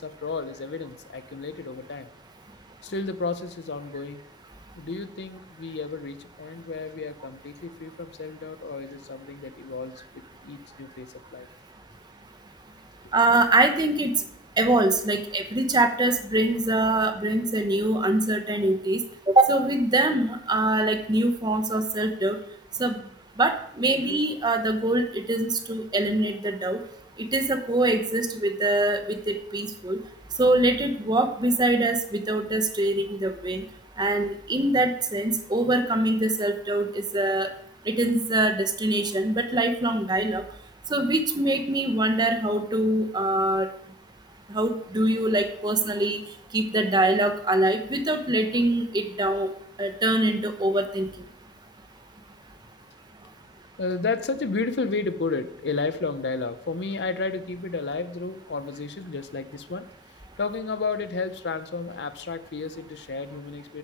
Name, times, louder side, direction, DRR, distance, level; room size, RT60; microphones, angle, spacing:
voice 1, 0.0-2.1 2.8-4.2 4.7-11.5 15.0-15.1 53.8-59.9 60.4-63.8, left 4 dB, 70° left, 12 dB, 0.7 m, -32 dB
voice 2, 13.1-14.1 14.6-19.0 19.3-22.4 22.8-23.0 23.4-26.8 27.3-30.0 30.4-33.6 34.0-37.5 37.9-40.4 40.9-43.7 44.5-46.2 46.5-49.5 49.8-51.1, right 2 dB, 25° right, 8 dB, 0.9 m, -24 dB
9.3 x 7.3 x 4.9 m, 0.70 s
head